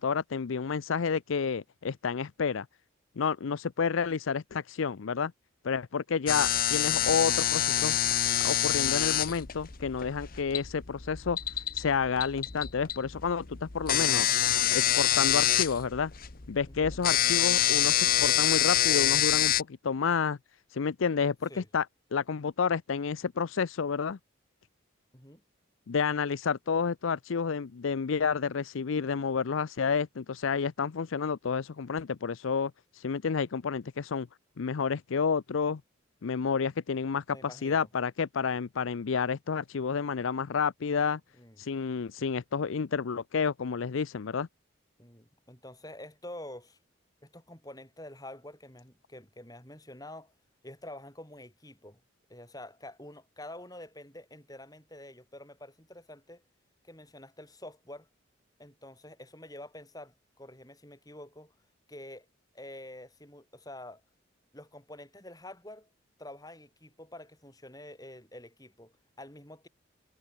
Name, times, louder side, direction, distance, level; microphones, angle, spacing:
voice 1, 0.0-2.7 3.2-5.3 5.6-8.0 8.4-11.4 11.7-14.3 14.7-16.1 16.5-20.4 20.7-21.9 22.1-24.2 25.9-32.7 33.0-34.3 34.6-35.8 36.2-41.2 41.6-44.5, left 6 dB, 75° left, 0.5 m, -30 dB
sound 1, 6.3-19.6, left 11 dB, 45° left, 1.1 m, -26 dB
voice 2, 16.7-17.0 21.5-21.7 25.1-25.4 37.3-37.9 41.4-41.6 45.0-46.8 47.2-50.3 50.6-52.0 52.3-56.4 56.8-58.1 58.6-61.5 61.9-62.3 62.5-64.0 64.5-65.9 66.2-69.7, left 1 dB, 20° left, 7.4 m, -47 dB
head